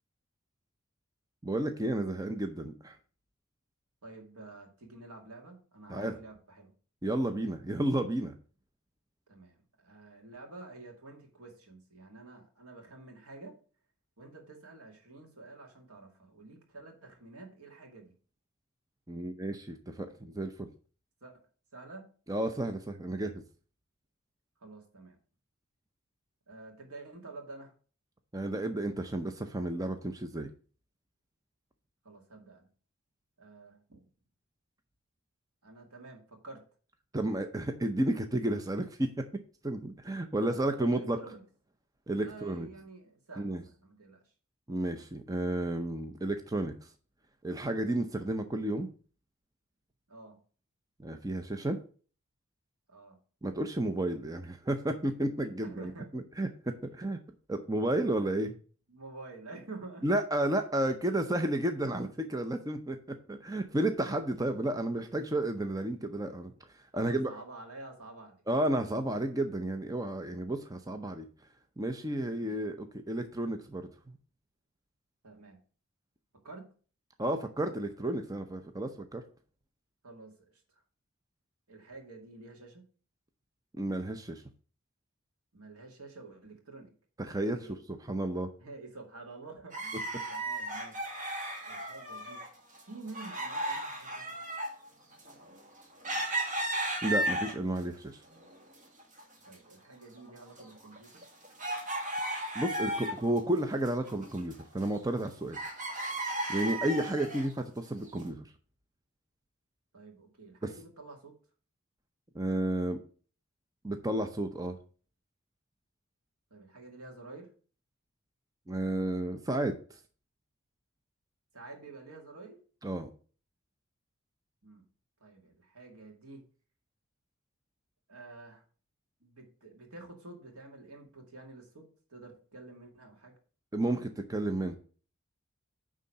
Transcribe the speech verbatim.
بقول لك ايه، انا زهقان جدا. طيب آه، تيجي نلعب لعبة. أنا عندي تعال. لعبة حلوة. يلا بينا يلا بينا. تمام. آه، اللعبة هي عشرين questions، يعني أنا أنا بخمن حاجة وأنت بتسأل عشرين سؤال عشان تعرفها، وليك ثلاث تخمينات إيه الحاجة دي. ماشي، اتفقنا زي الفل. س- سهلة. اه، سهله سهله، انا جاهز. خلاص تمام. آه، تبدأ أنت ولا أبدأ أنا؟ يعني ده ابدا انت عشان بس افهم اللعبه بتمشي ازاي. خلاص هبدأ أنا. آه، أنا تمام فكرت. طب ما- اديني كاتيجوري اسالك فيها استنى. ولا اسالك في المطلق؟ إلكترونيكس. آه، الكترونيكس. يعني سهلة ماشي. سهلة ما تقلقش. ماشي، أم... الكترونيكس. الحاجه دي بنستخدمها كل يوم. أه. آه، فيها شاشه. أه. ما تقولش موبايل يعني منك جدا يعني. موبايل ولا ايه؟ موبايل أيوه. لا لا، كده سهل جدا على فكرة، لازم فين التحدي؟ طيب لا، انا محتاج شوية ادرينالين كده، لا انا انا هجيب لك. صعبة عليا صعبة عليك. اه، انا هصعب عليك جدا يعني، اوعى يعني، بص هصعب عليك. ماشي، هي اوكي الكترونكس برضو. تمام. فكرت. اه فكرت الكترونكس، انا ف- خلاص فكرت. خلاص قشطة. الحاجة دي ليها شاشة؟ ملهاش شاشة. ملهاش شاشة وإلكترونيك. تخيل، شوف سبحان الله. ايه سبحان الله. تمام ماشي. الحاجة دي في منها أنواع ليها شاشة. لا، مفيش انواع ليها شاشة. طيب الحاجة دي ليها علاقة بالكمبيوتر؟ بص، الك- هو كل حاجة لها علاقة بالكمبيوتر، فانا معترض على السؤال. يعني اي حاجة فيه ينفع تتوصل بالكمبيوتر. طيب أوكي، الحاجة دي بس بتطلع صوت؟ آه بتطلع صوت، اه. طيب الحاجة دي ليها زراير؟ آه، ساعات. ساعات بيبقى ليها زراير؟ اه. مم. طيب الحاجة دي آه بت... بتاخد صوت، بتعمل انبوت يعني للصوت، تقدر تتكلم منها أو حاجة؟ ممكن تتكلم منه.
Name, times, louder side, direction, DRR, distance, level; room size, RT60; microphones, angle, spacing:
voice 1, 1.4-3.0 5.9-6.1 7.0-8.3 19.1-20.7 22.3-23.3 28.3-30.5 37.1-39.2 39.6-41.2 42.1-42.7 43.4-43.6 44.7-46.7 47.4-48.9 51.0-51.8 53.4-57.2 57.5-58.5 60.0-66.5 66.9-67.3 68.5-71.3 71.8-74.2 77.2-79.2 83.8-84.4 87.2-87.6 88.1-88.5 97.0-98.2 102.5-105.6 106.5-108.5 112.3-113.0 113.8-114.8 118.7-119.8 122.8-123.1 133.7-134.7, right 1 dB, 15° right, 7 dB, 0.6 m, -32 dB
voice 2, 4.0-6.7 9.3-13.5 14.2-18.1 21.2-21.4 21.7-22.1 24.6-25.2 26.5-27.7 32.0-32.7 33.4-34.0 35.6-36.6 40.4-41.4 42.2-44.3 50.1-50.4 52.9-53.2 55.6-56.1 58.0-58.4 58.9-60.1 66.9-68.4 72.3-72.5 75.2-75.6 76.4-76.7 80.0-80.8 81.7-82.8 85.5-86.9 87.6-87.8 88.6-90.0 90.3-91.2 91.7-92.4 92.8-94.4 99.5-101.3 109.9-111.3 116.5-117.5 121.5-122.6 124.6-124.8 125.2-126.4 128.1-128.6 129.2-133.3, right 3 dB, 90° right, 3 dB, 2.2 m, -49 dB
sound 1, 89.7-92.5 92.7-97.8 98.3-99.2 99.5-99.6 100.2-103.4 103.7-105.3 105.5-107.5 108.1-108.2, right 1 dB, 35° right, 1.7 m, -35 dB
9.3 x 3.7 x 5.6 m, 0.39 s
head